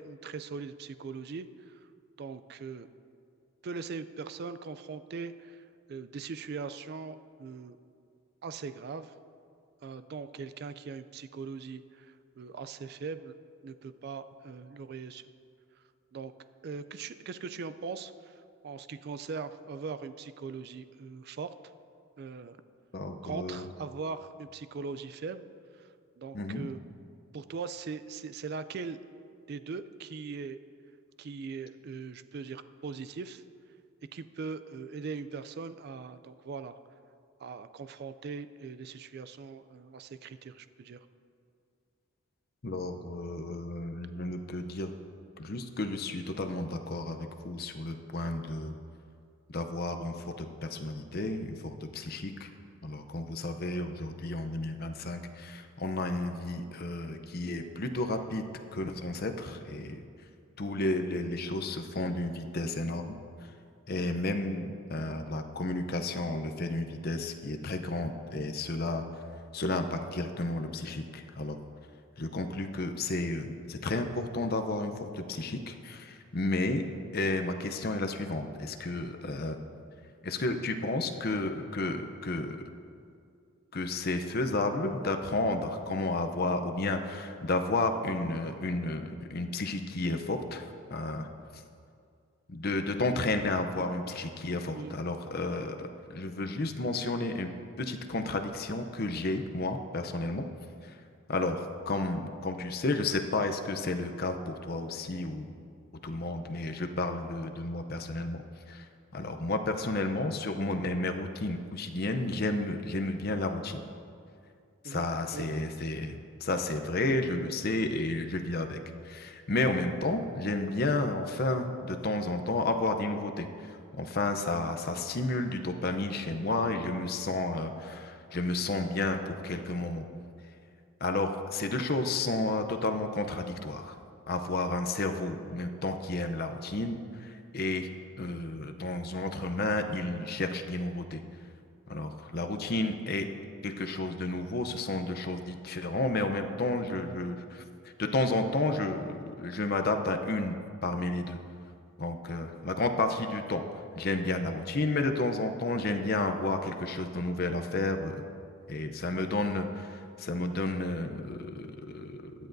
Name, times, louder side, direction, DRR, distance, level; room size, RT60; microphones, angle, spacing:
voice 1, 0.0-1.8 2.2-2.9 3.6-7.8 8.4-9.1 9.8-13.3 13.6-15.2 16.1-16.3 16.6-18.3 18.6-21.5 22.2-22.6 23.2-25.5 25.8-25.9 26.2-26.8 27.3-29.0 29.5-30.6 31.2-33.4 34.1-36.8 37.4-41.1 93.8-94.2 94.7-94.9 114.8-115.1 115.3-115.5, right 5 dB, 50° right, 13 dB, 0.3 m, -40 dB
voice 2, 22.9-23.7 26.3-26.7 42.6-44.9 45.4-48.7 49.5-52.5 52.8-58.4 58.7-60.1 60.6-63.2 63.9-69.0 69.5-71.6 72.2-76.8 77.1-79.6 80.2-82.6 83.7-91.3 91.5-91.6 92.5-97.5 97.8-100.4 100.8-100.9 101.3-105.5 106.0-108.4 108.7-108.9 109.1-113.8 114.8-118.8 119.0-130.1 131.0-134.0 134.3-137.9 138.2-141.2 141.9-143.3 143.6-147.6 148.0-151.4 152.0-153.6 154.0-158.2 158.7-162.3, left 2 dB, 45° left, 6 dB, 0.6 m, -32 dB
16.0 x 10.5 x 2.7 m, 2.4 s
head